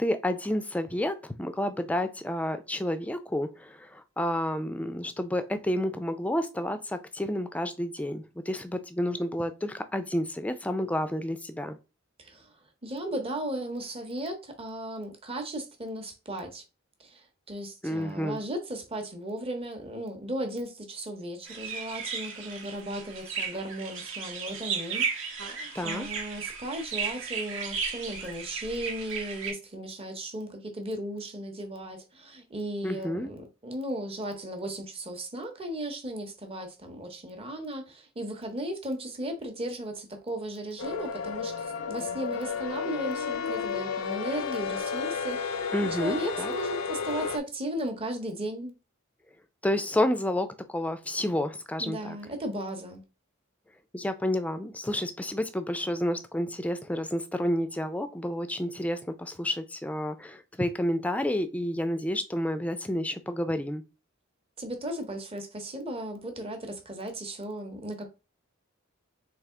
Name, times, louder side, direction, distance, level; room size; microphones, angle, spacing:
voice 1, 0.0-11.8 17.8-18.4 25.7-26.1 32.8-33.3 45.7-46.5 49.6-52.2 53.9-63.8, left 1 dB, 5° left, 0.3 m, -30 dB
voice 2, 12.2-12.5 12.8-16.6 17.0-25.1 25.4-45.4 46.0-48.7 51.8-53.0 64.6-68.1, right 1 dB, 30° right, 0.8 m, -36 dB
sound 1, 21.5-29.5, right 6 dB, 75° right, 1.0 m, -35 dB
sound 2, 40.8-47.4, left 6 dB, 85° left, 0.4 m, -32 dB
3.4 x 2.8 x 3.6 m
head